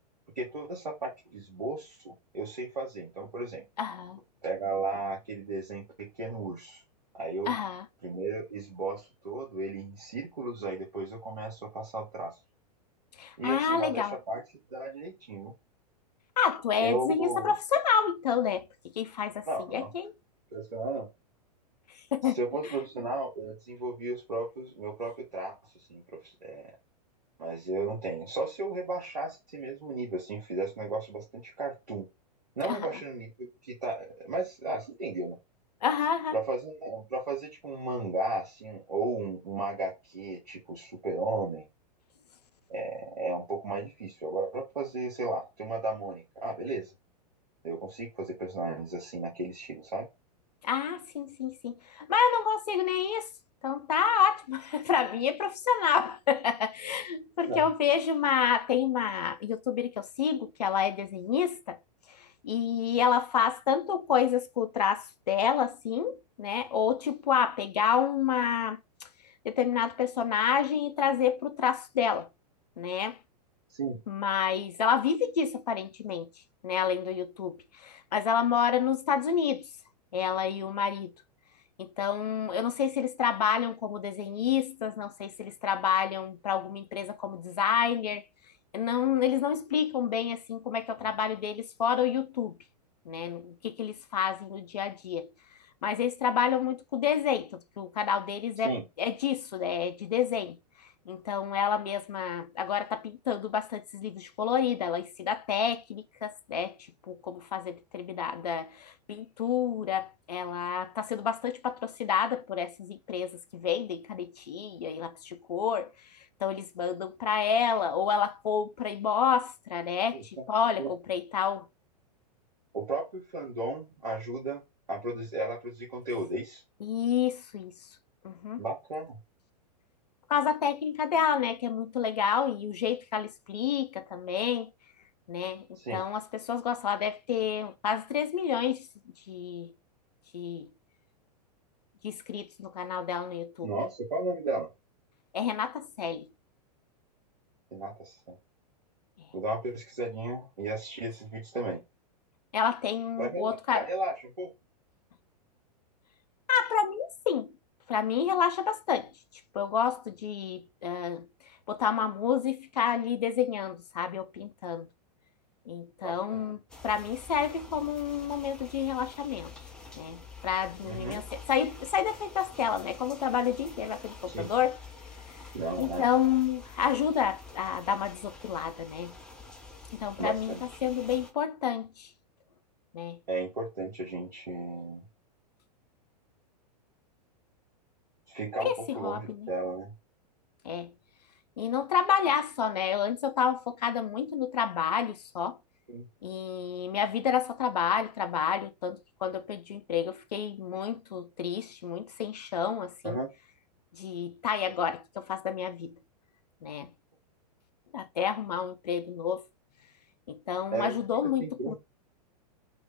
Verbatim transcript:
Porque toda essa parte de esboço eu sei fazer. Então, por exemplo, uhum. pega lá aquele desenho Pequeno Urso. Aí eu uhum. primeiro esboço todo ele em círculos, aí depois eu começo a passar o traço. E ah, assim, legal. Deixa a parte dá direitinho. Ah, tu é eu... desenhista profissional, então, né? Porque quem faz assim não, é não. quem... Profissional não. Se eu fosse profissional, eu desenvolvi os próprios, meu próprio traço, assim, prof... é... mas eu não tenho. Só se eu rebaixasse esse mesmo nível, assim, fizesse um negócio bastante cartoon. Não uhum. rebaixando o nível que tá... Mas, ah, você entendeu, né? Uhum. Pra fazer, pra fazer, tipo, um mangá, assim, ou um, um agá quê, tipo, Super-Homem, é, é um pouco mais difícil. Agora, pra fazer, sei lá, Turma da Mônica, ah, beleza. Eu consigo fazer personagens, assim, naquele estilo, sabe? Ah, sim, sim, sim. Mas eu não consigo nem isso. Então tá ótimo. Pra mim é profissional. Porque é. eu vejo uma... Tem uma youtuber que eu sigo, que ela é desenhista, e ela faz tanto coisas com o traço dela, assim, né? Ou tipo, ah, pegar uma determinado personagem e trazer pro traço dela, né? Sim. Mas ela vive disso, aparentemente, né? Além do YouTube. Mas ela mora nos Estados Unidos, ela e o marido. Então, eu não sei se eles trabalham como desenhistas, não sei se eles trabalham para alguma empresa como designer. Não, eles não explicam bem, assim, como é que é o trabalho deles fora o YouTube, né? O que, que eles fazem no dia a dia. Mas eles trabalham muito com desenho, tanto que o canal deles é, é disso, né? É de desenho. Então, ela mesma agora tá pintando bastante esses livros de colorida. Ela ensina técnicas, né? Tipo, como fazer determinada pintura. Ela tá sendo bastante patrocinada por essas empresas que vendem canetinha e lápis de cor. Então, eles mandam para ela, ou ela compra e mostra, né? Tipo, olha, comprei tal. O próprio fandom ajuda a produzir, ela a produzir conteúdo, é isso? Isso, isso. Uhum. Bacana. Por causa da técnica dela, né? Que é muito legal, e o jeito que ela explica também, né? Então, sim, as pessoas gostam. Ela deve ter quase três milhões de, de, de inscritos no canal dela no YouTube. Nossa, qual é o nome dela? É Renata Selle. Renata Selle. É. Vou dar uma pesquisadinha e assistir esses vídeos também. Ela tem um outro canal. Relaxa um pouco? Ah, pra mim sim. Pra mim relaxa bastante. Tipo, eu gosto de uh, botar uma música e ficar ali desenhando, sabe? Ou pintando. Então, pra mim serve como um momento de relaxamento, né? Pra diminuir minha ansiedade. Sair, sair da frente das telas, né? Como eu trabalho o dia inteiro na frente do computador. Sim. Então, ajuda a, a dar uma desopilada, né? Então, pra Bastante. mim, tá sendo bem importante, né? É importante a gente ficar um pouco longe dela, né? É. E não trabalhar só, né? Antes eu tava focada muito no trabalho só. Sim. E minha vida era só trabalho, trabalho. Tanto que quando eu perdi o emprego, eu fiquei muito triste, muito sem chão, assim. Uhum. De, tá, e agora? O que eu faço da minha vida? Né? Até arrumar um emprego novo. Então, é, ajudou muito. Com...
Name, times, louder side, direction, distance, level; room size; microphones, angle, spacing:
voice 1, 0.4-3.7 4.4-6.8 7.1-7.5 8.0-12.4 13.4-14.4 14.7-15.5 16.8-17.5 19.5-19.9 20.5-21.1 22.2-26.7 27.4-32.1 32.6-35.4 36.3-41.6 42.7-46.9 47.6-50.1 57.5-57.6 73.7-74.0 98.6-98.9 120.1-120.2 120.8-120.9 122.7-124.6 124.9-126.6 128.6-129.2 135.8-136.0 143.6-144.7 147.7-148.3 149.3-151.8 153.2-154.5 166.0-166.5 170.8-171.2 174.3-174.5 175.5-176.1 180.2-180.8 183.3-185.0 188.3-188.7 188.9-189.9 195.9-196.1 203.0-203.3 210.7-211.0 211.4-211.8, right 2 dB, 80° right, 0.8 m, -34 dB
voice 2, 3.8-4.2 7.5-7.9 13.2-14.2 16.4-18.7 19.0-20.1 22.1-22.4 32.7-32.9 35.8-36.4 50.6-53.3 53.6-61.8 62.2-68.8 69.4-72.3 72.8-73.2 74.1-76.3 76.6-79.6 80.1-81.1 81.8-88.2 88.7-92.5 93.1-95.3 95.8-98.7 99.0-100.6 101.1-106.8 107.1-115.9 116.4-121.7 126.8-127.7 128.2-128.6 130.3-134.7 135.3-138.9 139.3-139.7 140.3-140.7 142.0-143.7 145.3-146.3 149.2-149.3 152.5-153.9 156.5-157.5 157.9-159.1 159.5-161.3 161.7-164.9 165.7-166.6 166.8-169.5 169.9-174.8 175.8-179.2 179.9-180.5 180.8-182.1 182.9-183.2 188.6-189.5 190.6-190.9 191.6-195.6 196.2-203.2 203.9-206.0 206.6-206.9 207.9-209.4 210.3-211.7, left 8 dB, 70° left, 0.4 m, -29 dB
Light Rain, 166.7-181.3, left 3 dB, 5° left, 0.3 m, -48 dB
2.1 x 2.0 x 3.3 m
figure-of-eight pair, 100°, 21 cm